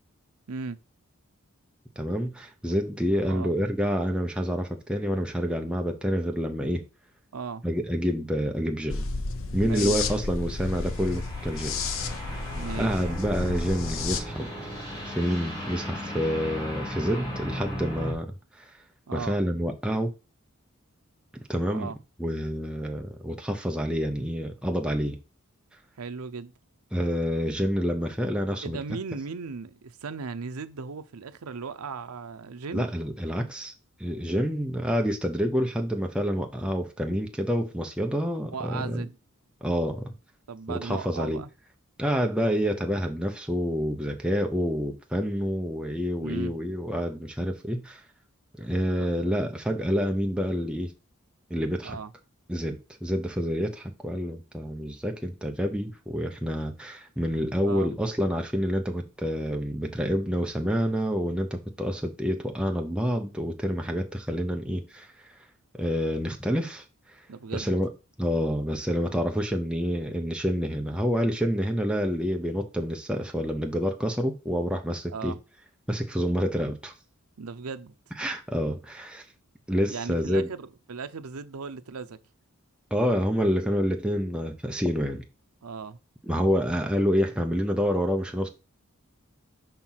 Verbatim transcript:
امم. تمام. زد ايه قال اه. له ارجع، انا مش عايز اعرفك تاني، وانا مش هرجع المعبد تاني غير لما ايه اه. أج- اجيب اجيب جن. مين اللي واقف حلو. اصلا وسامع ده كله؟ كان جن. مم. قعد بقى جن يسحب في مين، يسحب في في زد لحد ما ما اه. فعلا وقعه. تمام. اه. و... وتحفظ عليه، يعني ايه، قبض عليه. حلو جدا. آه جن لما فاق لقى نفسه ايه ده؟ مين متكتف. مين استنى، يعني زد هو في الاخر اللي وقع جن؟ لا، ال- العكس، جن قعد يستدرجه لحد ما فعلا وقعه في كمين كده وفي مصيدة. وقع اه. زد. آه، طب بعد ما وتحفظ وقعه عليه. بقى؟ قعد بقى ايه يتباهى بنفسه وبذكائه وبفنه وايه وايه امم. وايه، وقعد مش عارف ايه. آه لا، فجأة لقى مين بقى اللي ايه اللي اه. بيضحك. زد زد فضل يضحك وقال له انت مش ذكي، انت غبي، واحنا من اه. الاول اصلا عارفين ان انت كنت آه، بتراقبنا وسمعنا، وان انت كنت قاصد ايه توقعنا ببعض وترمي حاجات تخلينا ن- ايه آه نختلف. ده بس بجد؟ لما اه بس لما تعرفوش ان ايه ان شن هنا، هو قال شن هنا، لا اللي ايه بينط من السقف ولا من الجدار كسره، وقام راح ماسك ايه اه. ماسك في زمارة رقبته. ده بجد؟ اه. يعني لسه في زد. الاخر في الاخر زد هو اللي طلع ذكي؟ اه، هما اللي كانوا الاتنين فاسينه يعني. اه. ما هو قالوا ايه، احنا عاملين ندور وراه مش هنوصل.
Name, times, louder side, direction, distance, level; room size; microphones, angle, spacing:
voice 1, 0.5-0.8 3.2-3.5 7.3-7.6 9.7-10.0 12.6-13.1 19.1-19.4 21.7-22.0 26.0-26.5 28.6-32.8 38.5-39.2 40.5-41.5 46.2-46.6 49.0-49.1 51.8-52.1 57.7-57.9 67.3-67.7 75.1-75.4 77.4-77.9 79.9-82.2 85.6-86.0 86.3-86.5, right 5 dB, 90° right, 0.6 m, -37 dB
voice 2, 2.0-6.8 7.6-9.0 9.5-11.8 12.8-14.5 15.1-18.3 18.6-18.7 19.1-20.1 21.5-21.9 22.2-25.2 26.9-28.8 32.7-33.7 34.0-39.1 39.6-40.1 40.7-41.4 42.0-48.0 48.6-50.9 51.5-52.0 52.5-65.1 65.8-66.8 67.5-67.9 68.2-75.3 75.9-76.9 78.2-79.2 79.7-80.5 82.9-85.2 86.2-88.5, equal, 5° right, 0.7 m, -28 dB
sound 1, 8.9-14.2, left 4 dB, 65° left, 0.7 m, -32 dB
sound 2, 10.4-18.1, equal, 20° left, 3.0 m, -36 dB
5.2 x 4.5 x 5.7 m
head